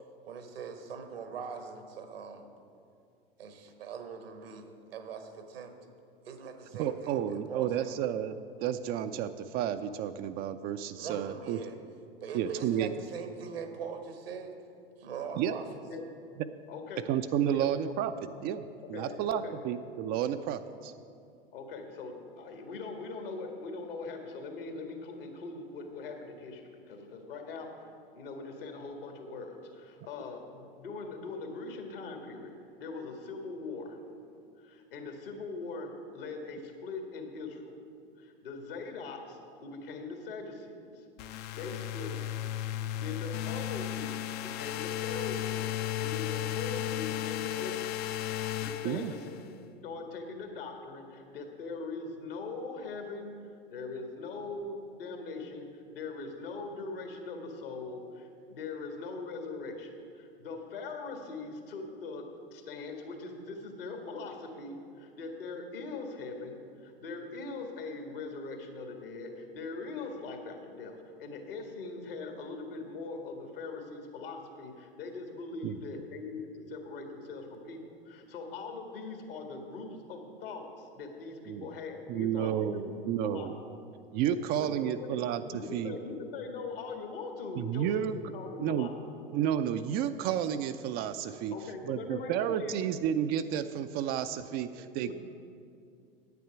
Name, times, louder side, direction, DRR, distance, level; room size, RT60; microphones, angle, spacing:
voice 1, 0.3-2.5 3.4-5.7 6.2-8.0 10.9-11.8 12.2-14.5 15.0-15.7, right 6 dB, 75° right, 6 dB, 1.3 m, -42 dB
voice 2, 6.7-11.6 12.3-12.9 15.4-15.5 17.1-18.1 18.4-18.6 18.9-20.9 48.8-49.1 75.6-75.8 81.5-81.7 82.1-83.6 84.1-85.9 87.6-88.2 88.6-88.9 89.3-91.6 91.8-95.1, right 10 dB, 35° right, 10 dB, 0.4 m, -31 dB
voice 3, 16.7-17.1 17.5-17.9 18.9-19.5 21.5-34.0 34.6-37.8 38.2-41.0 41.5-42.3 43.0-44.1 44.4-45.7 46.0-48.1 48.3-53.4 53.7-83.5 84.6-85.2 85.5-89.2 91.5-92.9 94.8-95.1, left 3 dB, 70° left, 3 dB, 1.7 m, -41 dB
sound 1, 41.2-49.5, left 12 dB, 35° left, 0.5 m, -35 dB
9.4 x 8.6 x 5.8 m, 2.4 s
figure-of-eight pair, 90°, 29 cm